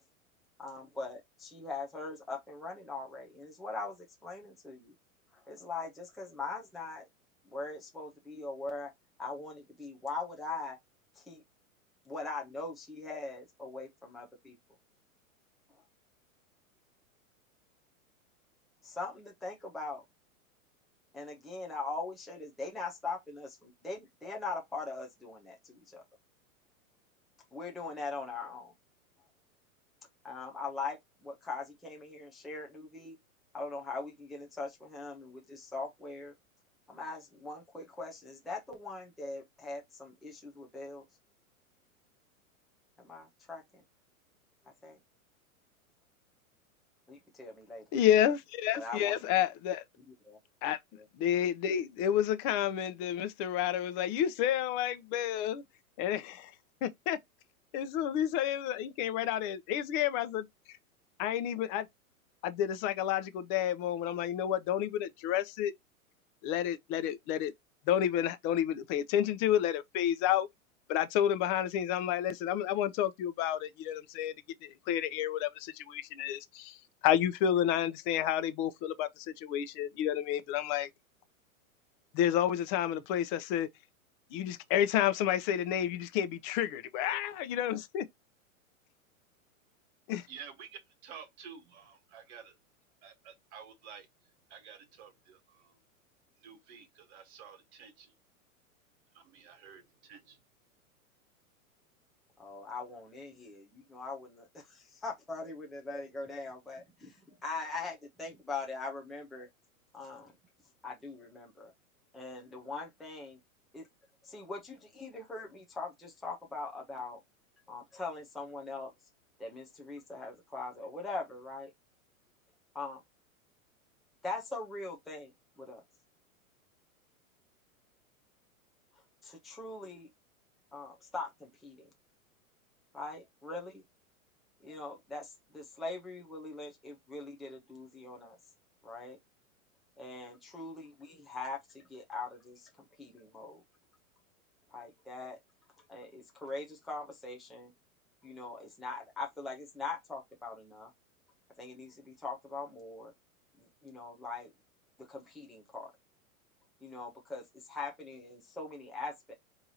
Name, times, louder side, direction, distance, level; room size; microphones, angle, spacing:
voice 1, 0.6-4.0 4.2-4.9 5.5-7.0 7.5-8.9 9.2-10.8 11.2-11.4 12.1-14.6 18.8-20.0 21.1-26.0 27.5-28.7 30.2-31.0 31.2-33.2 33.5-36.3 36.9-41.0 43.0-43.6 44.8-45.0 47.1-47.8 48.7-49.4 50.2-50.4 50.9-51.0 102.4-109.5 109.9-110.3 110.8-111.7 112.1-113.4 113.7-113.8 114.2-117.2 117.7-118.9 119.4-121.7 122.7-123.0 124.2-125.3 125.6-125.8 129.2-130.1 130.7-131.9 132.9-133.8 134.6-138.4 138.8-139.2 140.0-142.7 143.0-143.6 144.7-145.4 145.9-147.7 148.2-150.9 151.6-153.1 153.6-154.5 155.0-155.9 156.8-159.3, left 3 dB, ahead, 0.3 m, -41 dB
voice 2, 47.9-49.8 50.6-50.8 51.2-55.6 56.0-56.5 56.8-57.2 57.7-60.5 61.2-61.9 62.4-65.7 66.4-67.5 67.9-70.5 70.9-74.3 74.6-76.8 77.0-80.9 82.1-83.7 84.3-88.0 90.1-90.2, left 10 dB, 35° left, 0.7 m, -30 dB
voice 3, 90.3-92.5 93.0-94.1 94.5-95.7 96.4-98.1 99.1-100.4, right 7 dB, 50° right, 1.4 m, -51 dB
4.5 x 2.7 x 2.8 m
hypercardioid pair, 120°, 43 cm